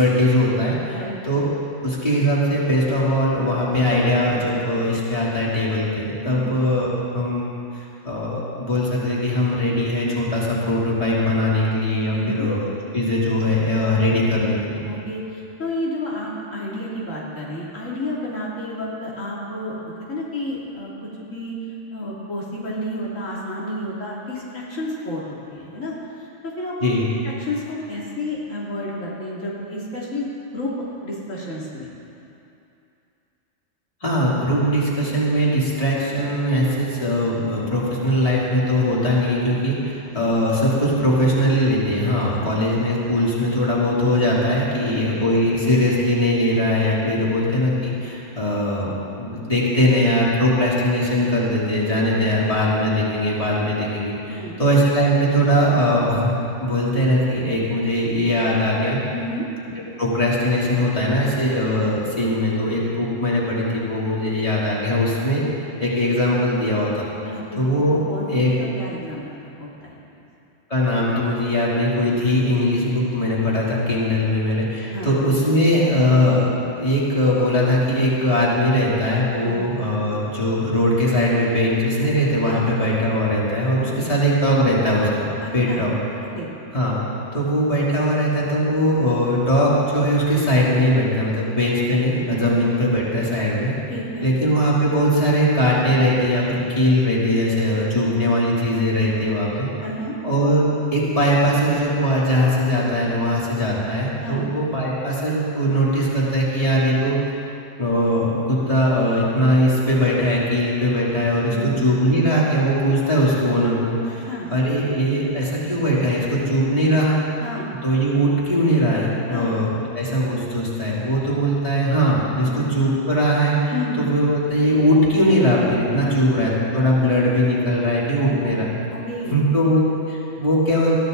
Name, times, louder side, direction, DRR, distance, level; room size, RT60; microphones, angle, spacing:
voice 1, 0.0-1.0 1.2-1.5 1.8-7.5 7.7-12.6 12.9-14.8 26.8-27.1 34.0-48.9 49.2-56.3 56.6-59.0 60.0-65.4 65.8-67.0 67.6-68.0 68.3-68.5 70.7-76.5 76.7-85.9 86.7-86.9 87.3-93.7 94.2-99.7 100.2-107.2 107.8-111.5 111.8-113.9 114.5-117.2 117.8-119.7 119.9-128.7 129.3-130.9, equal, 30° left, -8 dB, 3.4 m, -20 dB
voice 2, 12.1-12.5 14.8-19.7 20.1-21.6 21.9-26.9 27.2-30.3 30.5-30.7 31.0-31.9 42.4-42.5 44.7-45.0 52.1-52.3 54.3-54.6 59.1-59.5 67.2-69.9 74.9-75.2 79.4-79.7 82.5-82.8 83.8-84.1 85.4-85.8 86.3-86.5 92.4-92.6 93.9-94.3 99.8-100.1 104.2-104.5 111.5-111.7 114.0-114.5 117.4-117.7 119.3-119.5 122.4-122.6 123.7-124.0 125.9-126.2 128.2-128.6 128.9-129.3, left 1 dB, 90° left, -6 dB, 3.3 m, -31 dB
21.5 x 15.0 x 4.0 m, 2.7 s
omnidirectional pair, 1.3 m